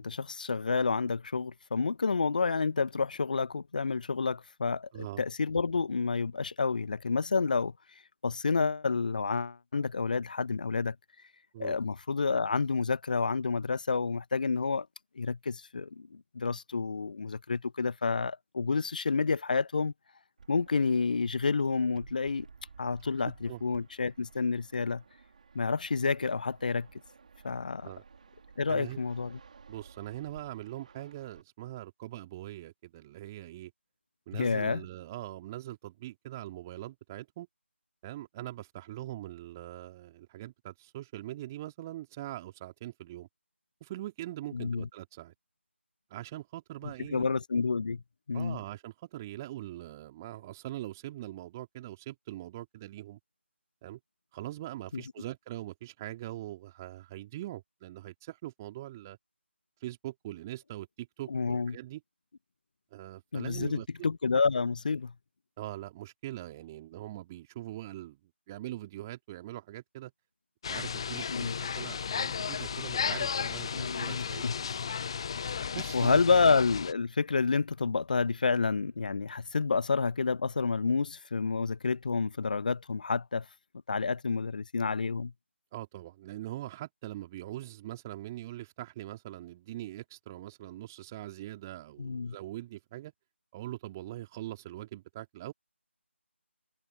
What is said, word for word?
أنت شخص شغّال وعندك شغل، فممكن الموضوع يعني أنت بتروح شغلك وبتعمل شغلك، آه. فالتأثير برضه ما يبقاش أوي، لكن مثلًا لو بصّينا لو عندك أولاد حد من أولادك آآ، إمم. المفروض عنده مذاكرة وعنده مدرسة ومحتاج إن هو يركّز في دراسته ومذاكرته وكده، فوجود السوشيال ميديا في حياتهم ممكن يشغلهم وتلاقي على طول على بالضبط. التليفون chat مستني رسالة، ما يعرفش يذاكر أو حتى يركّز، ف آه. إيه أنا رأيك في ه الموضوع ده؟ بُص، أنا هنا بقى أعمل لهم حاجة اسمها رقابة أبوية كده، اللي هي إيه، ياه! منزّل آه، منزّل تطبيق كده على الموبايلات بتاعتهم تمام، أنا بافتح لهم ال الحاجات بتاعة السوشيال ميديا دي مثلًا ساعة أو ساعتين في اليوم، وفي الweekend ممكن تبقى إمم. تلات ساعات، عشان خاطر بقى فكرة إيه برّه الصندوق دي، إمم. آه، عشان خاطر يلاقوا ال ما هو أصل أنا لو سِبنا الموضوع كده وسِبت الموضوع كده ليهم تمام، خلاص بقى ما فيش بالضبط. مذاكرة وما فيش حاجة وه هيضيعوا، لإنه هيتسحلوا في موضوع ال الفيسبوك والإنستا والتيك توك إمم. والحاجات دي، آآ، فلازم بالذات يبقى التيك في توك ده مصيبة. آه، لأ مشكلة يعني إن هُم بيشوفوا بقى ال بيعملوا فيديوهات ويعملوا حاجات كده، أنت عارف الجيل الجديد ده طلع غريبة كده مش عارف والله أنت دلوقتي في إيه. بس و وهل بقى ال الفكرة اللي أنت طبّقتها دي فعلًا يعني حسّيت بأثرها كده بأثر ملموس في مذاكرتهم، في درجاتهم، حتى في تعليقات المدرسين عليهم؟ آه طبعًا، لإن هو حتى لمّا بيعوز مثلًا منّي يقول لي افتح لي مثلًا ادّيني extra مثلًا نُص ساعة زيادة أو إمم. زوّدني في حاجة، أقول له طب والله خلّص الواجب بتاعك الأول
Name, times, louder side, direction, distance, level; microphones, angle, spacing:
voice 1, 0.0-7.7 8.2-11.0 11.6-14.9 15.2-19.9 20.5-22.5 22.8-25.0 25.5-26.9 27.4-27.9 28.6-29.4 34.3-34.8 44.5-44.9 47.1-48.0 48.3-48.6 54.9-55.0 61.3-61.8 63.3-65.1 71.3-71.6 73.7-74.5 75.9-83.4 83.9-85.3 92.0-92.3, left 4 dB, 40° left, 0.9 m, -29 dB
voice 2, 4.9-5.2 11.5-11.7 23.2-23.6 27.8-28.0 28.7-29.0 29.7-33.7 34.3-37.5 38.0-43.3 43.8-45.3 46.1-47.3 48.3-53.2 53.8-54.0 54.3-59.2 59.8-62.0 62.9-63.9 65.6-68.2 68.5-70.1 70.7-74.4 75.7-76.2 85.7-93.1 93.5-95.5, right 15 dB, 15° right, 2.5 m, -42 dB
Fixed-wing aircraft airplane, 20.4-31.4, right 5 dB, 35° right, 3.1 m, -55 dB
sound 1, 70.6-76.9, left 6 dB, 25° left, 0.5 m, -34 dB
figure-of-eight pair, 160°, 7 cm